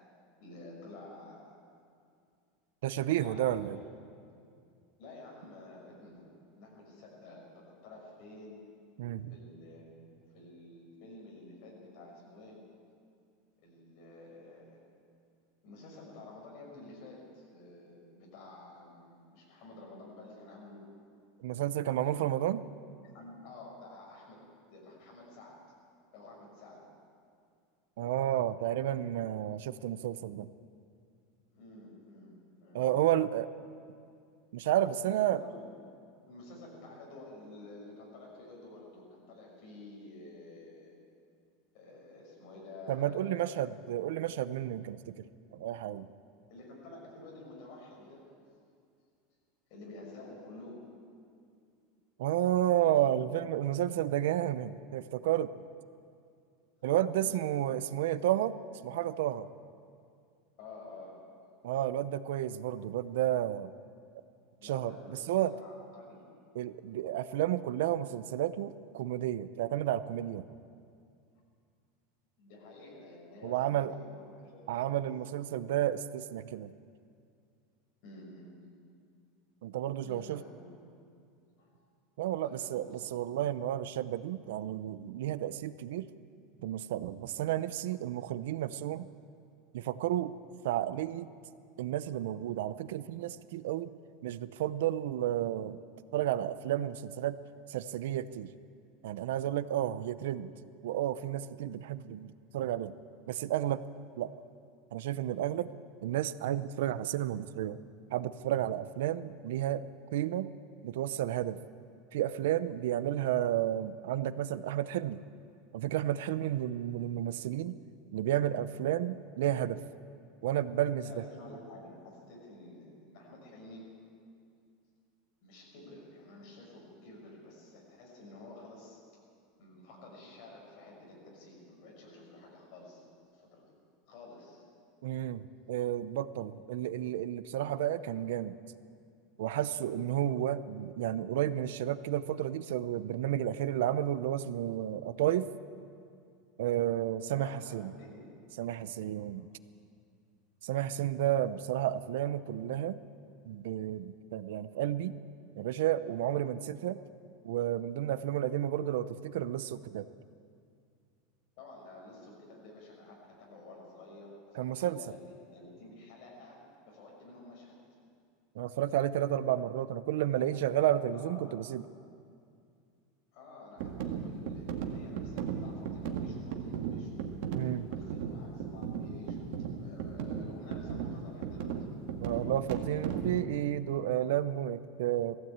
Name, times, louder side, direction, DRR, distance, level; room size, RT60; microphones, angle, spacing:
voice 1, 0.4-1.6 3.1-4.0 5.0-8.6 9.3-12.6 13.6-14.8 15.6-20.8 22.0-22.5 22.9-24.4 24.7-25.6 26.1-26.8 31.5-33.2 35.0-41.0 41.7-43.7 46.5-48.3 49.7-50.8 57.1-57.4 60.6-61.2 64.6-66.2 72.4-75.7 78.0-78.5 80.0-80.9 81.6-81.8 82.4-83.5 100.4-100.6 121.0-123.9 125.4-129.0 129.6-133.7 134.1-134.6 147.4-148.2 149.4-149.5 161.6-165.2 165.5-167.8 170.2-170.5 171.1-171.8 173.3-177.2 177.9-181.8, left 2 dB, 45° left, -2 dB, 6.2 m, -51 dB
voice 2, 2.8-3.8 9.0-9.3 21.4-22.6 28.0-30.5 32.7-33.5 34.5-35.4 42.9-45.2 45.5-46.1 52.2-55.6 56.8-58.6 58.8-59.5 61.6-63.7 64.6-65.5 66.5-70.5 73.4-73.9 74.7-76.7 79.6-80.4 82.2-86.1 86.6-89.1 89.7-90.3 90.6-91.3 91.8-94.0 94.2-95.8 96.1-97.4 97.7-98.5 99.0-100.5 100.8-103.0 103.3-103.8 104.2-104.3 104.9-105.7 106.0-107.8 108.1-109.8 110.1-110.5 110.8-111.6 112.1-115.2 115.7-117.8 118.1-119.8 120.4-121.2 135.0-138.6 139.4-145.5 146.6-147.9 148.6-149.5 150.6-153.0 153.5-155.1 155.6-157.0 157.4-160.1 164.5-165.0 168.5-171.8 177.5-177.9 182.2-185.4, right 12 dB, 80° right, 15 dB, 0.7 m, -31 dB
sound 1, 173.8-183.5, right 7 dB, 65° right, 1.8 m, -36 dB
19.0 x 15.5 x 8.8 m, 2.3 s
supercardioid pair, 175°, 0 cm